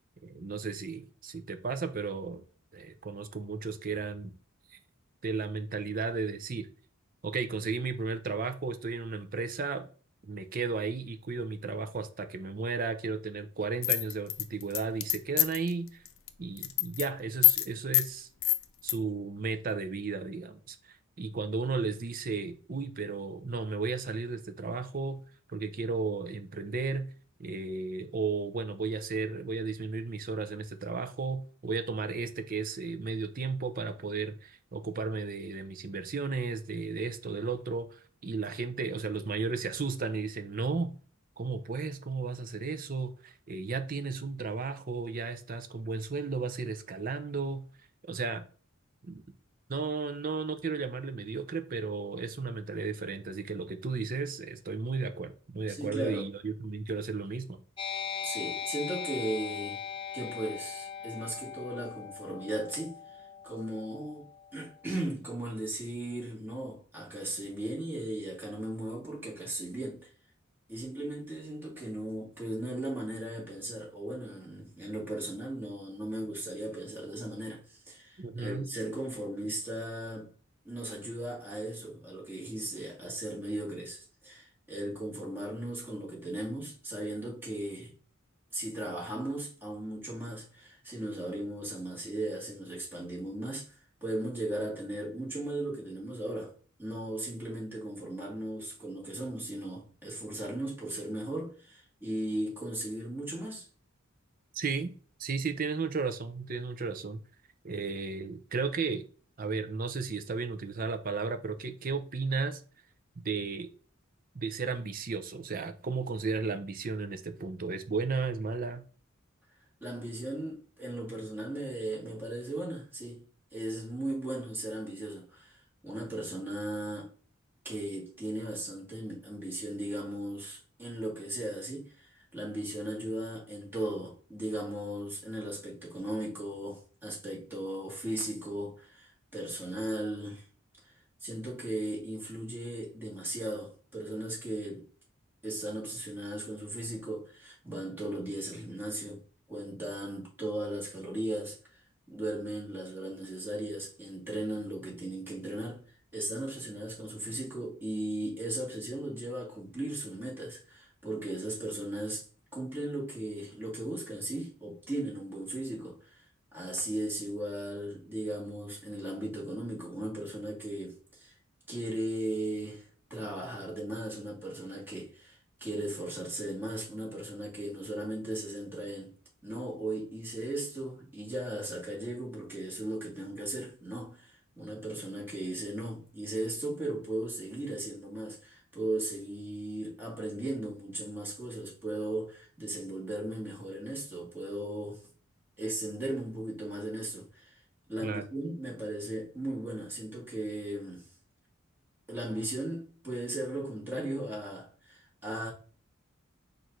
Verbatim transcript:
Eh, no sé si, si te pasa, pero eh, conozco muchos que eran de la mentalidad de decir, ok, conseguí mi primer trabajo, estoy en una empresa, me quedo ahí y cuido mi trabajo hasta que me muera, quiero tener cuarenta años de antigüedad y se quedan ahí y, y ya, eso es, eso es su meta de vida, digamos. Y cuando uno les dice, uy, pero no, me voy a salir de este trabajo porque quiero emprender, eh, o bueno, voy a hacer, voy a disminuir mis horas en este trabajo, voy a tomar este que es eh, medio tiempo para poder ocuparme de, de mis inversiones, de, de esto, del otro, y la gente, o sea, los mayores se asustan y dicen, no, ¿cómo pues? ¿Cómo vas a hacer eso? Eh, ya tienes un trabajo, ya estás con buen sueldo, vas a ir escalando, o sea, no, no, no quiero llamarle mediocre, pero es una mentalidad diferente, así que lo que tú dices, estoy muy de acuerdo, muy de Sí, acuerdo y claro. yo también quiero hacer lo mismo. Sí, siento que, que pues es más que todo la conformidad, ¿sí? Como, como el decir, no, acá estoy bien y, y acá no me muevo porque acá estoy bien. Y simplemente siento que no, pues no es la manera de pensar, o bueno, en, en lo personal no, no me gustaría pensar de esa manera. El Ujú. ser conformista nos ayuda a eso, a lo que dijiste, a ser mediocres. El conformarnos con lo que tenemos, sabiendo que si trabajamos aún mucho más, si nos abrimos a más ideas, si nos expandimos más, podemos llegar a tener mucho más de lo que tenemos ahora. No simplemente conformarnos con lo que somos, sino esforzarnos por ser mejor y conseguir mucho más. Sí, sí, sí, tienes mucha razón, tienes mucha razón. Eh, creo que, a ver, no sé si está bien utilizar la palabra, pero ¿qué, qué opinas de, de ser ambicioso? O sea, ¿cómo consideras la ambición en este punto? ¿Es buena, es mala? La ambición en lo personal me, me parece buena, sí. Es muy bueno ser ambicioso. Una persona que tiene bastante am- ambición, digamos, en lo que sea, ¿sí? La ambición ayuda en todo, digamos, en el aspecto económico, aspecto físico, personal. Siento que influye demasiado. Personas que están obsesionadas con su físico, van todos los días al gimnasio, cuentan todas las calorías, duermen las horas necesarias, entrenan lo que tienen que entrenar, están obsesionadas con su físico y esa obsesión los lleva a cumplir sus metas, porque esas personas cumplen lo que, lo que buscan, sí, obtienen un buen físico. Así es igual, digamos, en el ámbito económico, una persona que quiere trabajar de más, una persona que quiere esforzarse de más, una persona que no solamente se centra en, no, hoy hice esto y ya hasta acá llego porque eso es lo que tengo que hacer, no, una persona que dice, no, hice esto pero puedo seguir haciendo más, puedo seguir aprendiendo muchas más cosas, puedo desenvolverme mejor en esto, puedo extenderme un poquito más en esto. La Claro. ambición me parece muy buena. Siento que la ambición puede ser lo contrario a, a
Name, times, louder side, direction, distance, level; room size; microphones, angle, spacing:
voice 1, 0.2-2.4 2.7-4.3 4.7-4.8 5.2-6.7 7.2-9.9 10.3-16.0 16.4-18.3 18.8-25.2 25.5-27.1 27.4-40.9 41.4-47.6 48.1-48.4 49.0-49.2 49.7-57.6 78.2-78.7 104.5-104.9 105.2-107.2 107.6-109.0 109.4-112.6 113.2-113.7 114.3-118.8 198.0-198.2, right 4 dB, 45° right, 0.5 m, -34 dB
sound 1, 13.8-15.7 16.1-16.3 16.6-17.1 17.4-17.7 17.9-18.1 18.4-18.9, left 16 dB, 80° left, 0.5 m, -25 dB
voice 2, 55.7-56.3 58.2-59.8 60.1-70.1 70.7-80.3 80.6-87.9 88.5-93.7 94.0-103.7 119.8-123.2 123.5-127.1 127.6-140.4 140.8-140.9 141.2-144.9 145.4-149.2 149.5-151.6 152.1-155.8 156.1-162.3 162.5-166.2 166.5-171.3 171.7-179.1 179.4-195.1 195.6-197.6 197.9-201.1 202.1-205.5, right 1 dB, 10° right, 1.7 m, -37 dB
sound 2, 57.8-64.8, left 8 dB, 25° left, 0.4 m, -40 dB
4.5 x 2.6 x 4.5 m
head